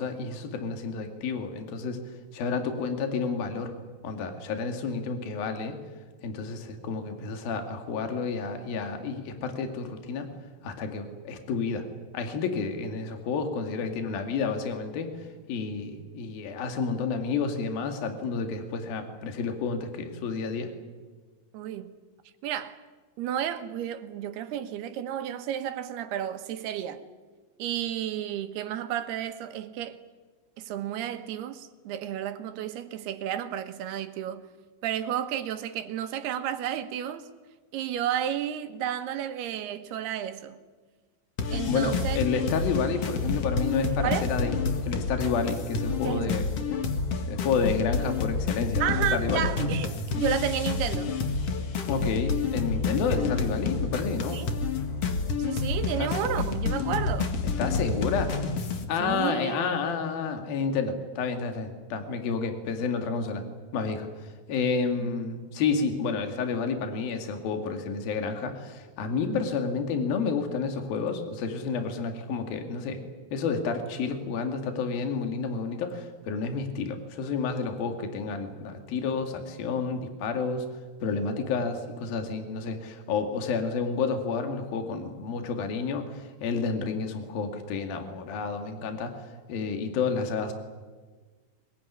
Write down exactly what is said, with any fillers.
y eso termina siendo adictivo. Entonces ya ahora tu cuenta tiene un valor, onda, ya tenés un ítem que vale, entonces es como que empiezas a, a jugarlo y, a, y, a- y es parte de tu rutina hasta que es tu vida. Hay gente que en esos juegos considera que tiene una vida básicamente y, y hace un montón de amigos y demás al punto de que después ya prefiere el juego antes que su día a día. Uy. Mira, no voy a- voy a- yo quiero fingir de que no, yo no sería esa persona, pero sí sería. Y que más aparte de eso es que son muy adictivos, de- es verdad como tú dices, que se crearon para que sean adictivos, pero hay juegos que yo sé que no se crearon para ser adictivos y yo ahí dándole eh, chola a eso. Bueno, Entonces, el Stardew Valley, por ejemplo, para mí no es para ¿cuál ser es? adicto. El Stardew Valley, que es el ¿Qué juego es de, eso? el juego de granja por excelencia, el Ajá, Stardew Valley. ya. Yo la tenía en Nintendo. Ok, ¿en Nintendo el Stardew Valley? Me parece que no. Sí, sí, sí, tiene ¿Estás, uno, yo me acuerdo. ¿estás segura? Ah, eh, ah, Sí. ah, ah, en Nintendo. Está bien, está bien, está, me equivoqué. Pensé en otra consola, más vieja. Em, sí, sí, bueno, el Stardew Valley para mí es el juego por excelencia de granja. A mí personalmente no me gustan esos juegos. O sea, yo soy una persona que es como que, no sé, eso de estar chill jugando está todo bien, muy lindo, muy bonito, pero no es mi estilo. Yo soy más de los juegos que tengan ah, tiros, acción, disparos, problemáticas y cosas así, no sé. O, o sea, no sé, un God of War me lo juego con mucho cariño. Elden Ring es un juego que estoy enamorado, me encanta. Eh, y todas las sagas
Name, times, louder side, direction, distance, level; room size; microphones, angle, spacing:
voice 1, 0.0-3.7 4.0-5.8 6.2-10.3 10.6-11.9 12.1-20.7 41.7-44.5 44.8-46.5 47.3-48.9 49.1-49.5 51.9-54.4 55.8-56.2 57.4-58.4 58.9-63.5 63.7-73.0 73.3-80.7 81.0-90.5, left 5 dB, 65° left, 4.0 m, -30 dB
voice 2, 21.5-21.9 22.4-22.8 23.2-27.0 27.6-30.0 30.6-34.5 34.8-37.3 37.7-40.6 41.5-42.2 44.0-44.3 46.0-46.4 48.8-51.2 54.3-54.5 55.4-57.3 59.0-59.6 65.0-65.1 69.3-69.5, right 10 dB, 75° right, 3.3 m, -32 dB
sound 1, 41.4-58.8, left 4 dB, 50° left, 2.2 m, -29 dB
23.0 x 21.5 x 9.9 m
omnidirectional pair, 4.7 m